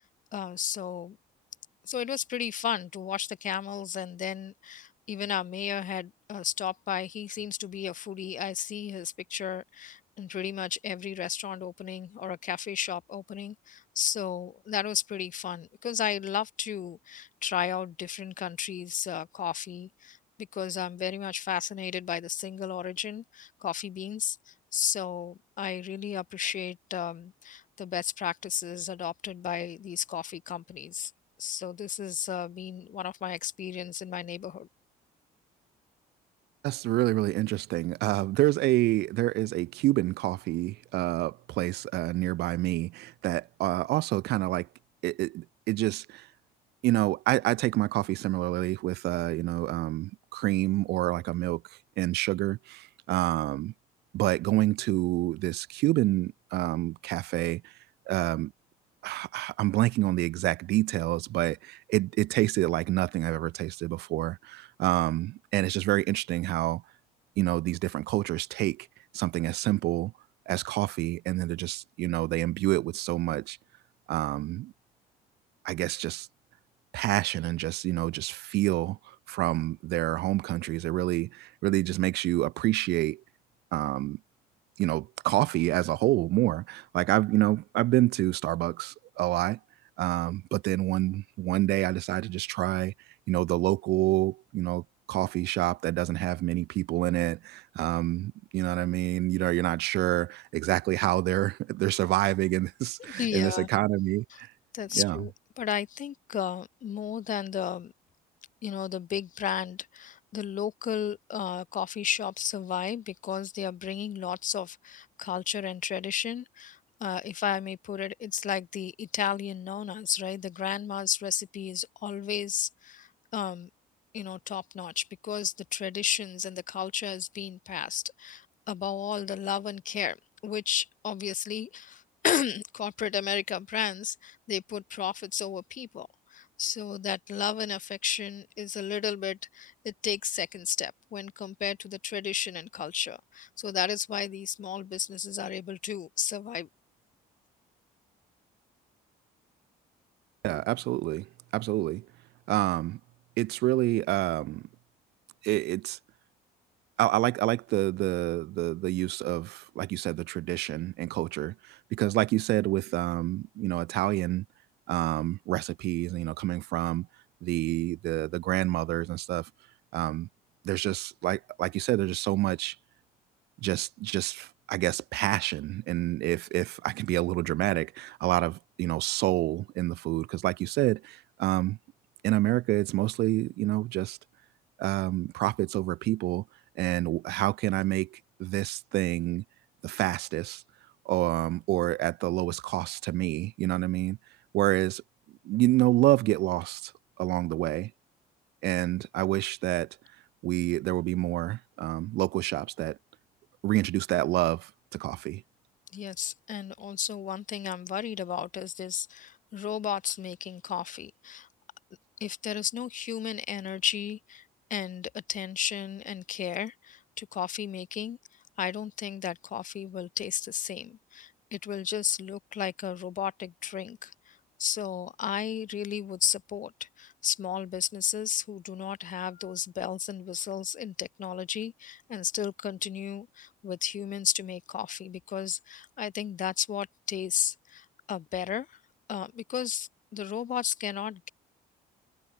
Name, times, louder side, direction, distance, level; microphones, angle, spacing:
voice 1, 0.3-1.2 1.8-31.1 31.4-34.7 103.0-103.7 104.7-105.3 105.6-107.9 108.6-123.7 124.1-130.2 130.4-146.7 205.9-211.5 212.2-218.2 218.6-238.8 239.1-241.3, left 9 dB, 50° left, 2.7 m, -33 dB
voice 2, 36.6-44.7 45.0-46.3 46.8-51.6 52.0-53.7 54.1-57.7 58.1-58.5 59.0-66.8 67.4-68.9 69.1-70.1 70.5-73.6 74.1-74.7 75.6-76.3 76.9-83.2 83.7-84.2 84.8-89.6 90.0-92.9 93.3-94.8 95.1-104.5 104.9-105.2 150.4-152.0 152.5-153.0 153.4-154.7 155.4-156.0 157.0-164.4 164.9-167.1 167.4-169.5 169.9-170.3 170.6-172.7 173.6-181.8 182.2-184.2 184.8-186.4 186.8-189.4 189.8-190.6 191.0-194.2 194.5-195.0 195.4-196.9 197.2-197.9 198.6-199.9 200.4-203.0 203.6-205.4, right 17 dB, 80° right, 1.2 m, -28 dB
cardioid pair, 110°, 17 cm